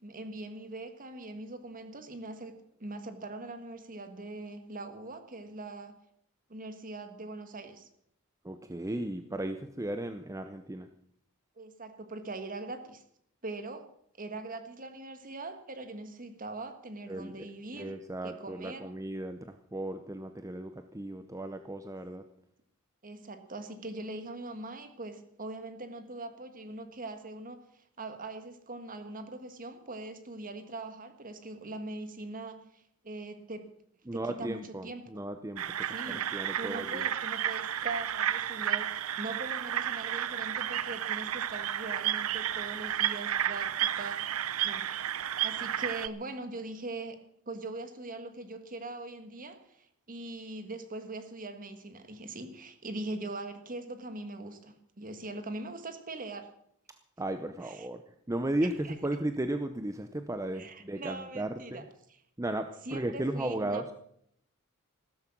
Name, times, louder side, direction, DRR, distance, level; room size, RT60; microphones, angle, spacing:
voice 1, 0.0-5.9 6.5-7.9 11.6-13.0 13.4-13.9 14.2-18.0 18.2-18.9 23.0-33.7 34.1-35.1 35.9-36.2 36.6-44.3 44.6-44.8 45.4-47.2 47.5-56.5 57.6-57.9 58.6-58.9 60.5-61.8 62.1-62.2 62.8-63.8, right 2 dB, 40° right, 9 dB, 1.7 m, -41 dB
voice 2, 8.4-10.9 17.1-22.2 34.1-37.1 57.2-61.8 62.4-63.9, right 1 dB, 15° right, 8 dB, 0.7 m, -35 dB
sound 1, 35.6-46.1, right 10 dB, 70° right, 0.6 m, -32 dB
16.0 x 13.0 x 6.1 m, 0.70 s
head